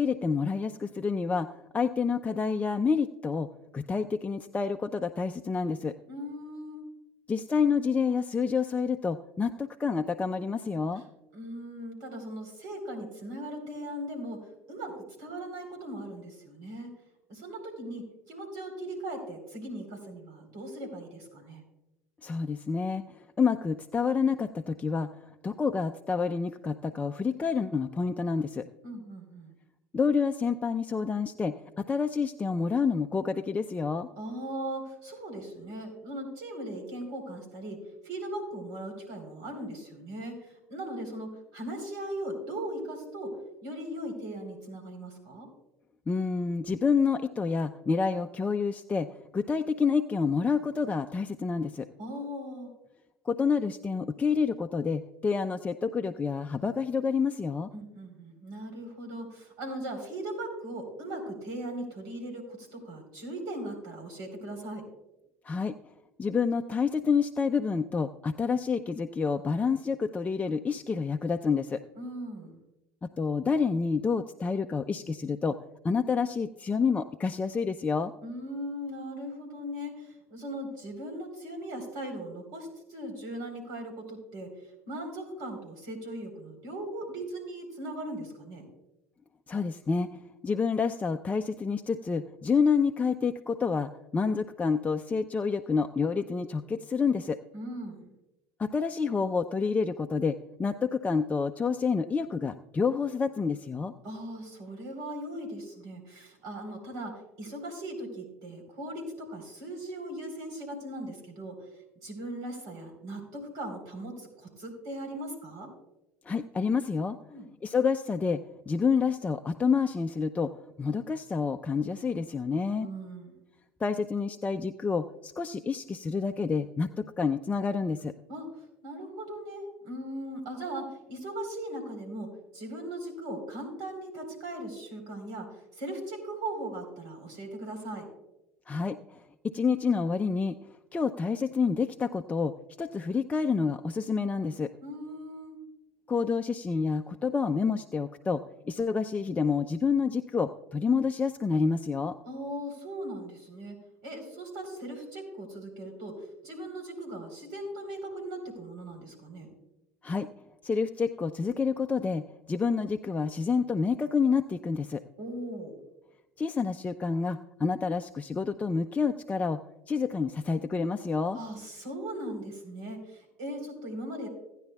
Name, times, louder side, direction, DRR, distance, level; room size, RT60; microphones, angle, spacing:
voice 1, 0.0-5.9 7.3-11.0 22.2-28.7 29.9-34.1 46.1-49.1 49.3-51.9 53.3-57.7 65.4-65.7 66.2-71.8 73.0-75.6 75.8-78.1 89.5-97.4 98.6-103.9 116.3-117.2 117.6-120.5 120.8-122.9 123.8-128.1 138.7-140.6 140.9-144.7 146.1-152.2 160.0-160.3 160.6-162.2 162.5-165.0 166.4-169.6 169.9-171.4, left 5 dB, 20° left, 6 dB, 0.4 m, -28 dB
voice 2, 6.1-6.9 10.9-11.0 11.3-17.0 17.3-21.6 28.8-29.5 34.2-43.3 43.6-45.5 52.0-52.7 57.7-64.9 72.0-72.6 78.2-88.7 97.5-98.1 104.0-111.7 112.0-115.7 117.3-117.5 122.8-123.4 128.3-128.5 128.8-138.1 144.8-145.6 152.3-159.5 165.2-165.8 171.3-174.3, right 1 dB, 60° right, 3 dB, 3.9 m, -39 dB
16.5 x 9.9 x 2.3 m, 0.94 s
figure-of-eight pair, 65°, 7 cm